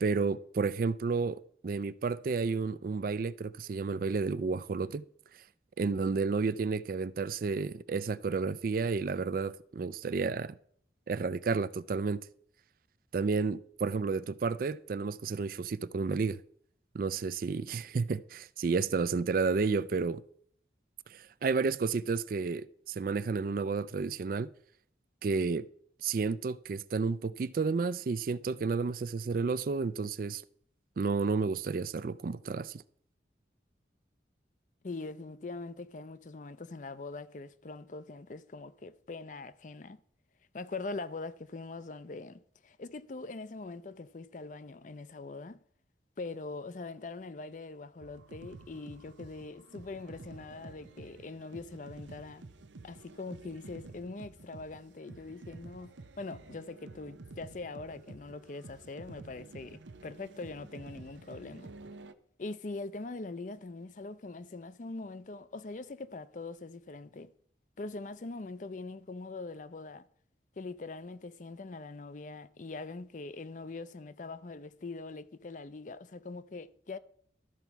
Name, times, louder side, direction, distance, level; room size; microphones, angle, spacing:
voice 1, 0.0-5.0 5.8-10.5 11.1-12.2 13.1-16.4 16.9-20.2 21.1-24.5 25.2-25.7 26.0-30.4 31.0-32.8, right 4 dB, 50° right, 0.4 m, -31 dB
voice 2, 34.8-40.0 40.5-45.6 46.2-52.4 52.8-61.7 62.4-67.3 67.8-70.1 70.6-77.0, left 3 dB, 45° left, 0.5 m, -42 dB
sound 1, 48.0-62.1, right 3 dB, 90° right, 0.7 m, -51 dB
12.5 x 4.5 x 7.1 m
head